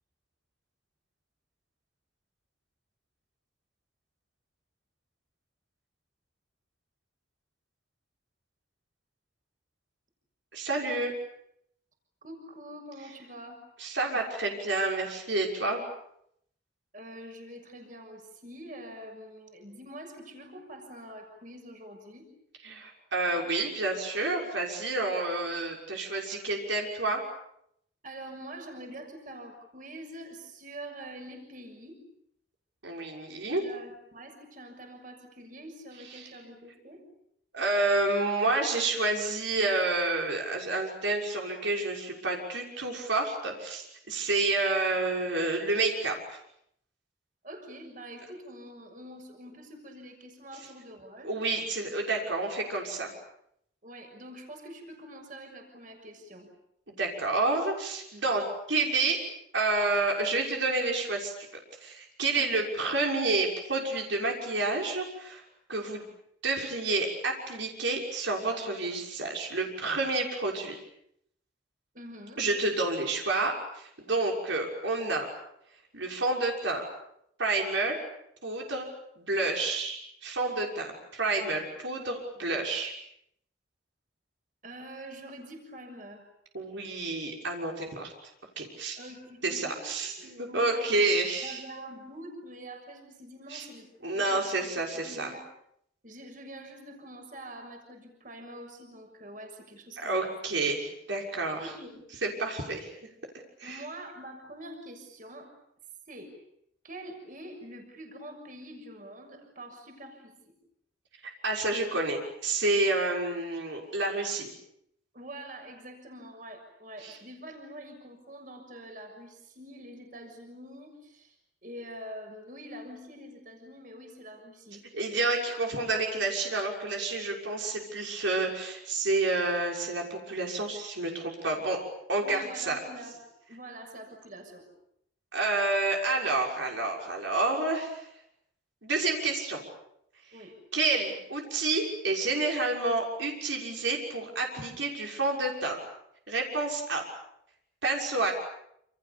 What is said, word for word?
Salut, Coucou, comment tu vas? ça va très bien, merci. Et toi? Heu, je vais très bien aussi. Hem, dis-moi, est-ce que tu veux qu'on fasse un quiz aujourd'hui? Euh, oui, bien sûr. Vas-y, on, euh, t'as choisi quel thème, toi? Alors moi, j'aimerais bien te faire un quiz sur, heu, les pays. Oui. Heu, ouais, est-ce que tu as un thème en particulier sur lequel tu as envie de tester? Euh, moi, j'ai choisi euh, un thème sur lequel je ne suis pas du tout forte. C'est euh, le make-up. OK, bah, écoute, on on s on peut se poser des questions à tour de rôle. Oui, c'est, oh, d'accord, on fait comme ça. Ouais, donc je pense que tu peux commencer avec la première question. D'accord. Donc, quel est, euh, je vais te donner les choix si tu veux. Quel est le premier produit de maquillage que vous devriez appliquer sur votre visage? Le premier produit. Mmh. Je te donne les choix. Donc, euh, on a le fond de teint, primer, poudre, blush. Fond de teint, primer, poudre, blush. Euh, j'aurais dit primer. Oui, ah non, t'es forte. Ok, okay. C'est ça. Ok. J'avais un doute, mais après je me suis dit non, c'est le... Non, c'est ça, c'est ça. Je, je viens juste de commencer à mettre du primer aussi, donc euh, ouais, c'est quelque chose qui... Ok, d'accord. C'est parfait. Moi, ma première question, c'est quel est le plus grand pays du monde par superficie? Ah, ça je connais. C'est euh, la Russie. Voilà, exactement, ouais, ouais. Des fois, les gens, ils confondent entre la Russie, les États-Unis, et euh, oui, la Russie et les États-Unis, mais oui, c'est la Russie. Et il y en a qui confondent avec la Chine, alors que la Chine, je pense, c'est plus, euh, c'est euh, c'est la population, si je ne me trompe pas. Bon, on garde voilà, ça. La, voilà, c'est la population. Euh, alors, alors, alors. Deuxième question. Oui. Quel outil est généralement utilisé pour appliquer du fond de teint? Réponse A. Pinceau à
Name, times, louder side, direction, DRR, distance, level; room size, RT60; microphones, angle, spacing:
voice 1, 10.5-11.1 13.8-15.8 22.6-27.2 32.8-33.6 36.2-36.3 37.5-46.2 51.2-53.1 56.9-59.2 59.5-61.5 61.8-65.4 65.7-66.1 66.4-70.7 72.4-75.3 75.9-76.8 77.4-78.0 78.4-78.9 79.2-82.9 86.5-88.1 88.6-89.0 89.4-91.6 93.5-93.6 94.0-95.3 100.0-101.7 102.2-102.9 103.6-103.8 111.4-114.5 117.0-117.2 124.9-131.8 132.1-132.8 135.3-138.1 138.8-139.6 140.7-145.8 146.3-147.0 147.8-148.3, right 2 dB, 75° right, 0 dB, 6.3 m, -29 dB
voice 2, 12.2-13.6 16.9-22.3 28.0-32.0 33.4-37.1 47.4-51.3 52.1-52.5 53.8-56.5 62.3-62.6 71.9-72.4 84.6-86.2 89.0-91.0 91.4-94.7 95.0-95.5 96.0-100.6 101.6-102.1 103.6-105.5 106.1-106.3 106.8-110.5 115.1-121.3 121.6-124.8 132.2-133.2 133.5-134.6 140.3-140.5, right 1 dB, 45° right, 4 dB, 6.8 m, -45 dB
29.5 x 28.5 x 7.1 m, 0.74 s
head